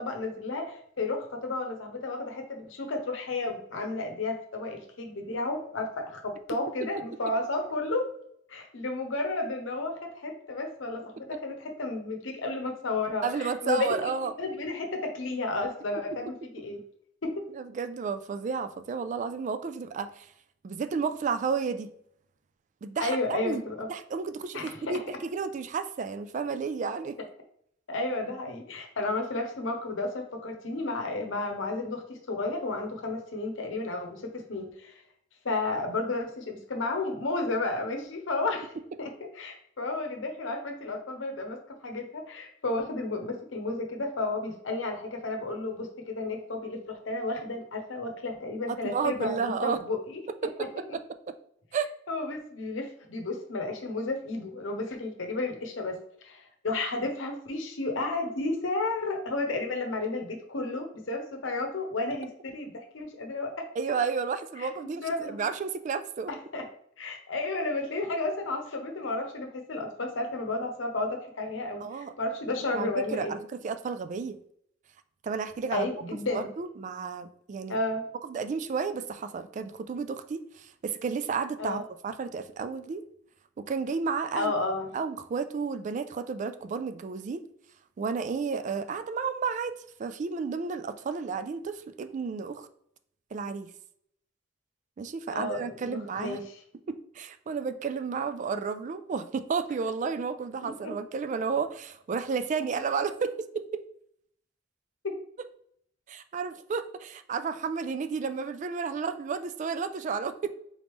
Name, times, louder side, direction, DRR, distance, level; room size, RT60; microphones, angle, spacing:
voice 1, 0.0-8.1 8.5-14.1 14.4-16.8 17.2-17.5 23.0-23.9 24.5-25.0 27.9-35.0 35.4-38.7 39.0-50.2 52.1-63.7 64.6-65.5 66.3-66.6 67.0-73.4 75.7-76.5 77.7-78.0 81.6-81.8 84.3-84.9 95.3-96.4 100.6-100.9 105.0-105.2, left 2 dB, 90° left, 4 dB, 0.8 m, -32 dB
voice 2, 13.2-14.3 17.5-20.3 20.6-21.9 22.8-23.6 23.9-27.2 48.7-49.8 50.4-51.0 51.7-51.9 63.8-66.3 71.8-72.1 72.7-73.4 73.6-74.4 75.2-75.9 76.3-77.8 78.2-83.0 83.6-84.5 84.9-87.4 88.0-89.7 90.0-92.7 93.3-93.7 95.0-96.4 96.9-103.8 106.1-110.5, right 5 dB, 40° right, 10 dB, 0.3 m, -32 dB
3.8 x 3.1 x 3.5 m, 0.68 s
head